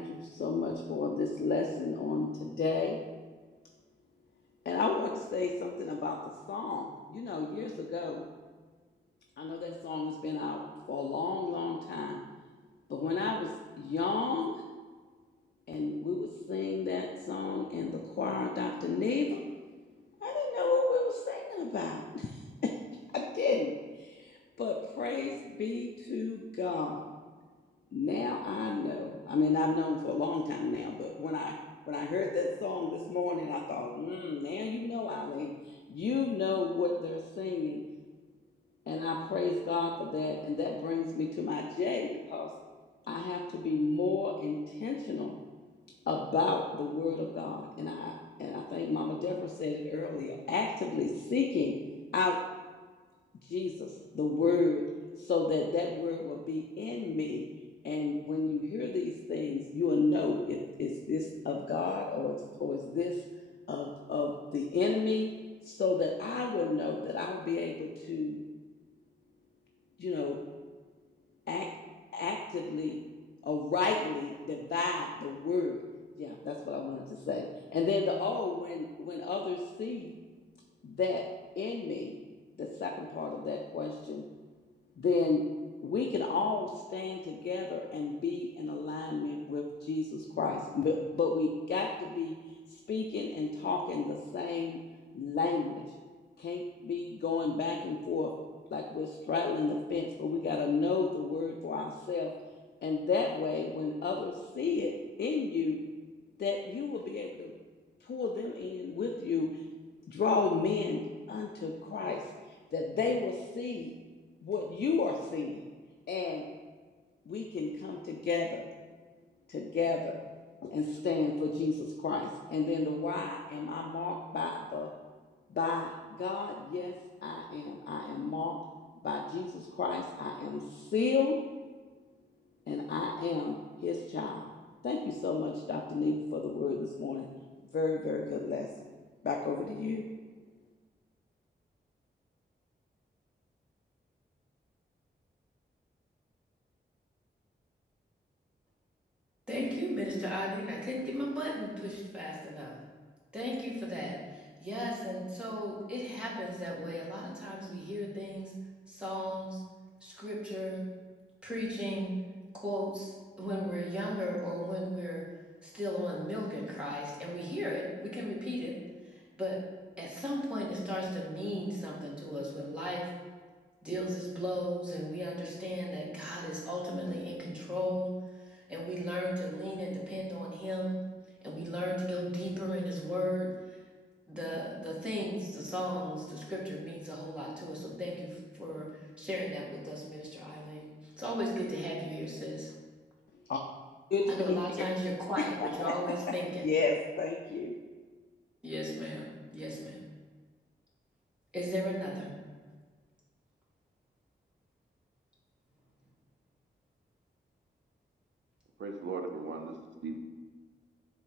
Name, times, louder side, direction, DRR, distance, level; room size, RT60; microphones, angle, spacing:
voice 1, 0.0-3.0 4.7-8.3 9.4-10.6 10.9-12.2 12.9-14.5 15.7-19.4 20.2-22.7 23.1-27.0 27.9-31.6 31.9-37.8 38.9-42.5 43.1-45.4 46.1-48.1 48.4-51.7 52.1-52.4 53.4-54.8 55.2-57.5 57.8-63.2 63.7-65.3 65.6-68.4 70.0-70.4 71.5-71.7 72.1-73.0 73.4-75.8 76.2-80.1 80.8-81.2 81.6-82.1 82.6-84.2 85.0-85.4 85.8-94.8 95.1-95.8 96.4-98.3 98.7-102.3 102.8-104.9 105.2-105.8 106.4-107.5 108.0-109.6 110.1-111.0 111.3-113.9 114.4-115.6 116.1-116.5 117.3-118.6 119.5-120.2 120.6-124.9 125.5-126.9 127.2-128.6 129.0-131.4 132.7-134.5 134.8-137.3 137.7-138.7 139.2-140.1 193.5-193.6 194.1-194.3 195.6-195.9 196.6-197.7, left 4 dB, 60° left, 2 dB, 0.5 m, -32 dB
voice 2, 149.5-152.8 153.3-158.5 158.9-159.6 160.0-160.8 161.4-162.1 162.6-165.3 165.6-168.8 169.0-169.6 170.0-173.1 173.8-181.0 181.4-183.8 184.3-192.7 194.3-196.7 198.6-200.1 201.5-202.3, equal, 5° right, -5 dB, 1.9 m, -36 dB
voice 3, 208.8-209.8 210.0-210.2, right 4 dB, 85° right, 4 dB, 0.7 m, -37 dB
7.7 x 3.5 x 4.8 m, 1.4 s
wide cardioid pair, 115°, 18 cm